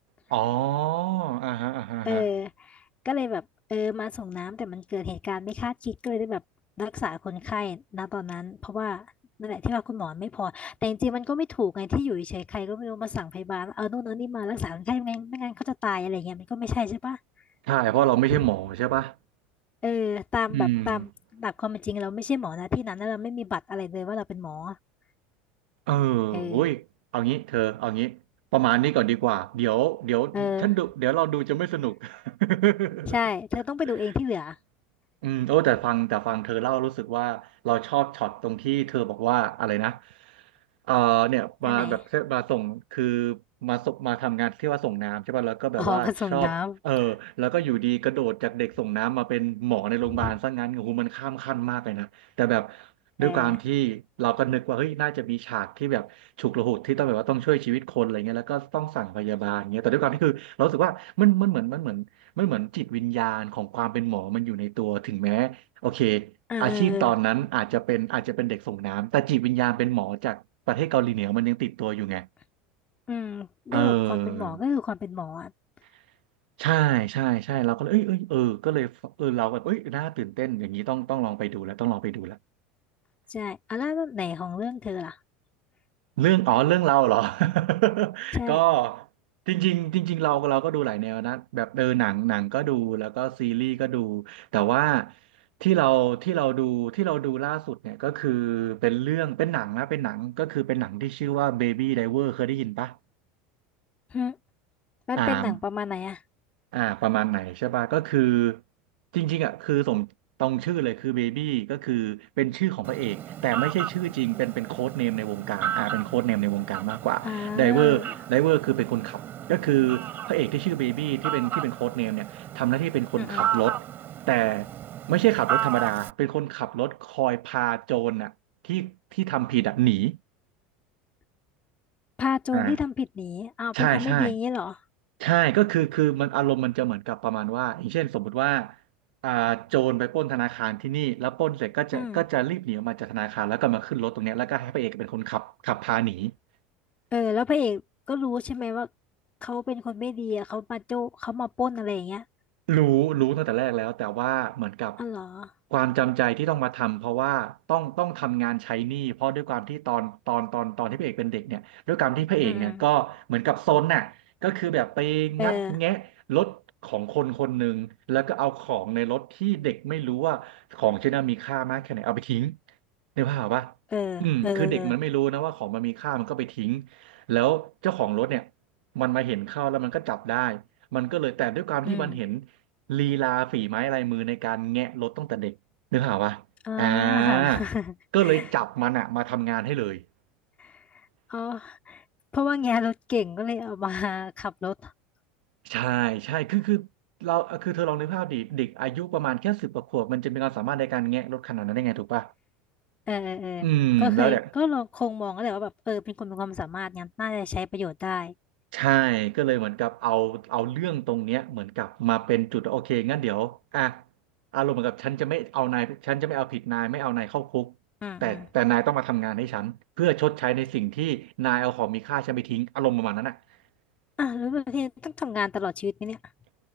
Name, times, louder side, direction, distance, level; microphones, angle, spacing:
voice 1, 0.3-2.3 17.7-19.1 20.5-21.1 25.9-26.8 27.1-28.2 28.5-33.2 35.2-40.0 40.9-46.5 46.8-52.1 52.4-52.9 53.2-62.1 62.4-66.3 66.6-72.3 73.7-74.6 76.6-82.4 86.2-89.1 89.5-95.1 95.6-102.9 105.2-105.6 106.7-108.6 109.1-110.1 110.4-123.8 124.3-124.7 125.1-128.3 128.6-130.2 132.5-132.8 133.7-134.3 135.2-138.7 139.2-146.3 152.7-155.0 155.7-164.1 164.4-166.0 166.3-172.6 173.2-173.7 174.2-178.5 178.9-180.6 180.9-182.4 182.9-185.5 185.9-186.4 186.8-187.7 188.1-190.0 195.6-196.9 197.2-202.3 203.6-204.5 208.7-214.0 214.5-217.7 218.2-223.4, right 17 dB, 85° right, 1.1 m, -26 dB
voice 2, 2.1-2.8 3.1-3.4 3.7-6.4 6.8-9.1 9.4-17.2 18.3-18.4 19.8-24.8 26.3-26.7 30.3-30.7 33.1-34.6 41.6-42.0 45.8-46.8 50.1-50.4 53.2-53.6 66.5-67.1 73.1-75.5 83.3-85.2 88.3-88.6 104.1-104.4 105.1-106.2 117.2-118.1 123.2-123.5 132.2-134.8 141.9-142.2 147.1-147.8 148.1-148.9 149.4-152.2 155.0-155.5 162.4-162.8 165.4-165.8 173.9-175.0 181.8-182.2 186.6-188.0 188.2-188.4 190.6-190.7 191.3-192.0 192.3-194.9 203.1-203.7 204.0-208.3 218.0-218.5 224.2-226.2, left 7 dB, 25° left, 2.2 m, -30 dB
Fowl, 112.8-126.1, right 11 dB, 40° right, 4.1 m, -34 dB
supercardioid pair, 115°, 5 cm